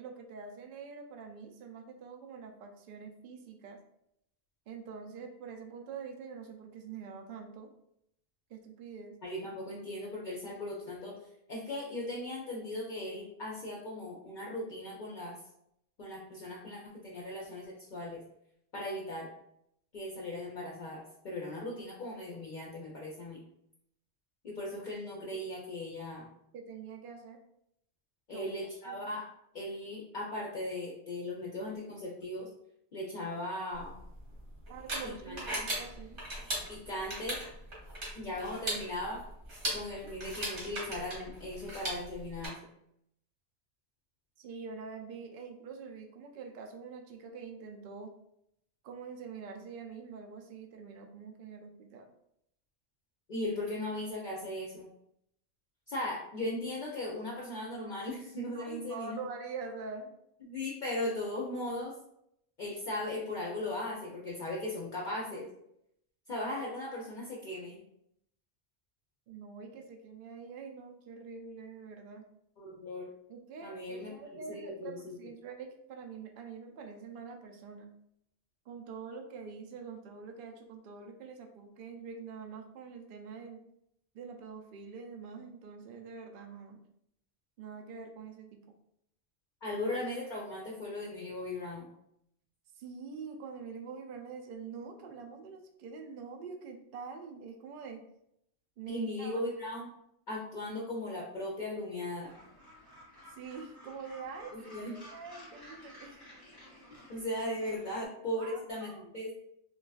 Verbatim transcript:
Lo que te hace negro para mí son más que todo como las facciones físicas. Entonces, por ese punto de vista, yo no sé por qué se negaba tanto. Qué estupidez. Ay, yo tampoco entiendo por qué él se alborotó tanto. Es que yo tenía entendido que él hacía como una rutina con las, con las personas con las que tenía relaciones sexuales para evitar que salieran embarazadas. Pero era una rutina como medio humillante, me parece a mí. Y por eso es que él no creía que ella, ¿Qué tenía que hacer? él le echaba, él aparte de, de los métodos anticonceptivos, le echaba Ay, no, yo no picantes, pensaba así. picantes, ya cuando terminaba, con el fin de que no utilizaran eso para determinarse. Sí, yo una vez vi, e incluso vi como que el caso de una chica que intentó como inseminarse ella misma, algo así, y terminó como que en el hospital. ¿Y él por qué no avisa que hace eso? O sea, yo entiendo que una persona normal no debe No lo inseminar. haría, ¿sabes? Sí, pero de todos modos, él sabe, él por algo lo hace, porque él sabe que son capaces. O sea, vas a dejar que una persona se queme. No, y que se queme ahí, ay no, qué horrible, de verdad. Por favor. Es A que, mí él es me parece que la Toxic repulsivo. Relic para mí, me- a mí me parece mala persona. Con todo lo que dice, con todo lo que ha hecho, con todo lo que le sacó Kendrick, nada más con el tema de, de la pedofilia y demás, entonces de verdad no, nada que ver con ese tipo. Algo realmente traumante fue lo de Millie Bobby Brown. Sí, cuando Emily Bobby Brown le decía, no, que hablamos de no sé qué, de novio, qué tal, y es como de, Y neta, Millie Bobby Brown actuando como la propia rumiada. sí, como de, ay, sí, qué tal, qué no sé qué. O sea, de verdad, pobrecita, me-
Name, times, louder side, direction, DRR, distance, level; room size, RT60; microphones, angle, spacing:
voice 1, 0.0-3.8 4.7-7.7 8.5-9.2 25.3-25.4 26.5-27.4 28.3-29.0 34.7-36.2 44.4-48.1 48.8-52.1 58.4-60.1 69.3-72.3 73.3-77.9 78.7-83.6 84.1-86.8 87.6-88.6 92.7-98.0 98.8-99.4 103.3-104.5 105.1-106.2 106.9-107.0 108.0-108.1 108.4-109.3, right 5 dB, 60° right, 3 dB, 0.6 m, -45 dB
voice 2, 9.2-11.2 11.5-15.3 16.0-18.2 18.7-19.3 19.9-23.4 24.4-26.3 28.3-29.3 29.5-32.5 32.9-33.9 35.0-35.7 36.4-37.4 38.1-39.2 39.7-42.6 53.3-54.9 55.9-59.2 60.5-61.9 62.6-65.5 66.3-67.8 72.6-73.1 73.6-75.1 89.6-91.9 98.9-99.9 100.3-102.4 104.5-105.0 107.1-109.3, left 1 dB, 55° left, -4 dB, 0.6 m, -38 dB
tafelvoetbal cijfers, 33.8-42.5, right 1 dB, 80° right, 1.5 m, -39 dB
Gull seagull, 102.2-108.1, left 1 dB, 20° left, 1.0 m, -54 dB
3.9 x 2.3 x 2.3 m, 0.75 s
omnidirectional pair, 1.2 m